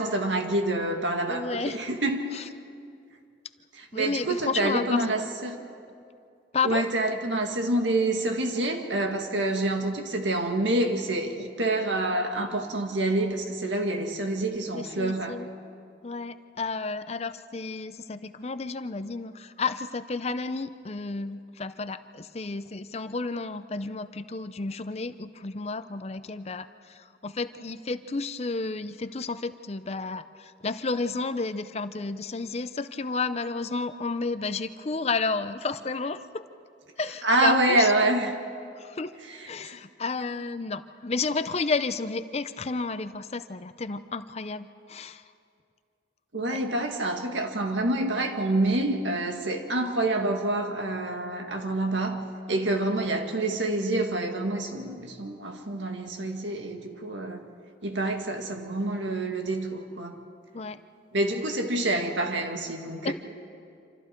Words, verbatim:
d'avoir un guide euh, par là-bas. Ouais. mais, oui, mais du coup, toi, t'es allé pendant la... Pardon? Ouais, t'es allé pendant la saison des cerisiers, euh, parce que j'ai entendu que c'était en mai où c'est hyper euh, important d'y aller, parce que c'est là où il y a les cerisiers qui sont en fleurs. Ouais, euh, alors c'est, ça s'appelle comment déjà? On m'a dit non. Ah, ça s'appelle Hanami. euh, Enfin voilà, c'est c'est- c'est en gros le nom, pas du mois, plutôt d'une journée ou pour du mois pendant laquelle bah en fait ils fêtent tous, euh, ils fêtent tous en fait euh, bah la floraison des, des fleurs de, de cerisier. Sauf que moi malheureusement en mai bah j'ai cours alors euh, forcément Ah ça ouais, bouge. ouais. Euh, non, mais j'aimerais trop y aller. J'aimerais extrêmement aller voir ça. Ça a l'air tellement incroyable. Ouais, il paraît que c'est un truc, enfin vraiment, il paraît qu'en mai, euh, c'est incroyable à voir euh, avant là-bas, et que vraiment, il y a tous les cerisiers, enfin vraiment, ils sont, ils sont à fond dans les cerisiers, et du coup, euh, il paraît que ça, ça vaut vraiment le, le détour, quoi. Ouais. Mais du coup, c'est plus cher, il paraît aussi, donc... euh,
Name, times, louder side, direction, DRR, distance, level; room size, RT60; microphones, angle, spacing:
voice 1, 0.0-2.4 3.8-5.6 6.6-15.4 37.2-38.3 39.4-39.5 46.3-52.2 52.5-57.4 57.8-60.2 61.1-63.1, right 2 dB, 85° right, 4 dB, 2.0 m, -27 dB
voice 2, 1.3-1.8 2.3-2.4 3.9-5.0 6.5-6.8 14.7-15.5 16.0-36.4 37.0-37.9 38.8-39.1 39.4-45.2 46.4-46.6 60.5-60.8 63.0-63.1, left 4 dB, 35° left, 12 dB, 0.6 m, -32 dB
27.0 x 26.5 x 4.5 m, 2.4 s
head